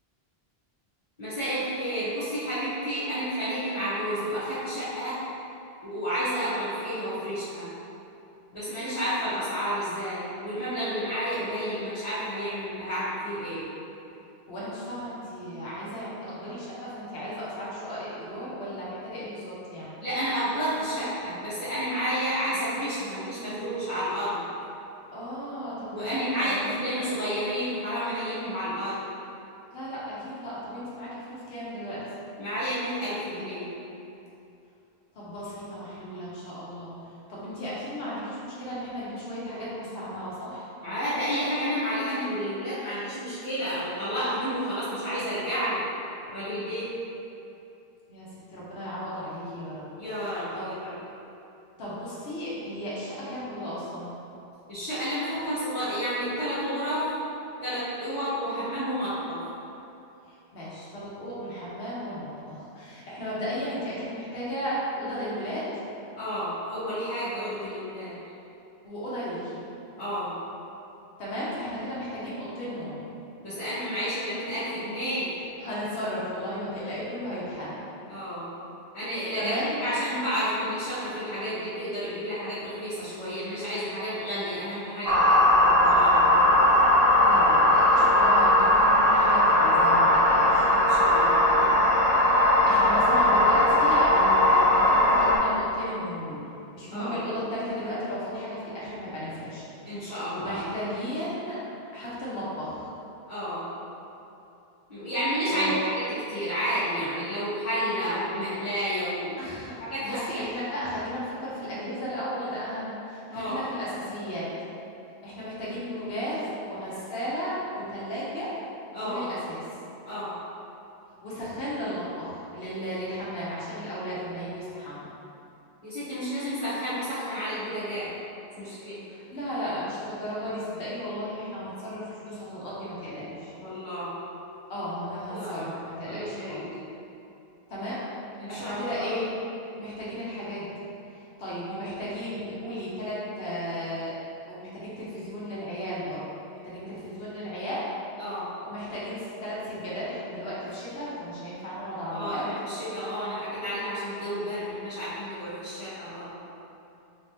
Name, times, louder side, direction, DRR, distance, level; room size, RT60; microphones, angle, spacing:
voice 1, 1.2-5.2 5.8-7.7 8.5-13.6 20.0-24.4 25.9-29.1 32.4-33.7 40.8-45.8 46.2-46.8 50.0-50.9 54.7-57.0 57.6-59.4 66.1-68.1 70.0-70.3 73.4-75.3 78.1-78.5 78.9-86.6 90.7-91.6 96.9-97.2 99.8-100.6 103.3-103.6 104.9-105.7 106.3-109.4 109.8-110.4 113.3-113.6 118.9-119.3 120.0-120.4 125.8-128.1 128.6-129.0 133.6-134.1 135.3-135.7 136.1-136.7 138.4-139.1 141.7-141.8 148.2-148.5 152.1-156.3, equal, 40° left, -16 dB, 1.3 m, -31 dB
voice 2, 14.5-19.9 25.1-26.8 29.7-32.0 35.1-36.9 37.3-40.7 48.1-49.8 50.2-50.7 51.8-54.1 60.5-65.6 68.8-69.6 71.2-73.0 75.6-77.8 79.4-79.7 87.2-90.7 92.6-96.5 96.7-101.6 101.9-102.9 105.5-105.7 109.4-109.7 110.0-114.5 115.2-118.5 119.0-119.6 121.2-125.1 129.1-133.5 134.7-136.6 137.7-138.0 138.5-139.3 139.8-140.7 141.1-144.1 144.5-146.2 146.6-147.8 148.6-152.5, equal, 75° left, -8 dB, 1.1 m, -35 dB
sound 1, 85.0-95.4, left 1 dB, 60° right, 1.0 m, -19 dB
3.6 x 3.3 x 2.9 m, 2.8 s
omnidirectional pair, 1.0 m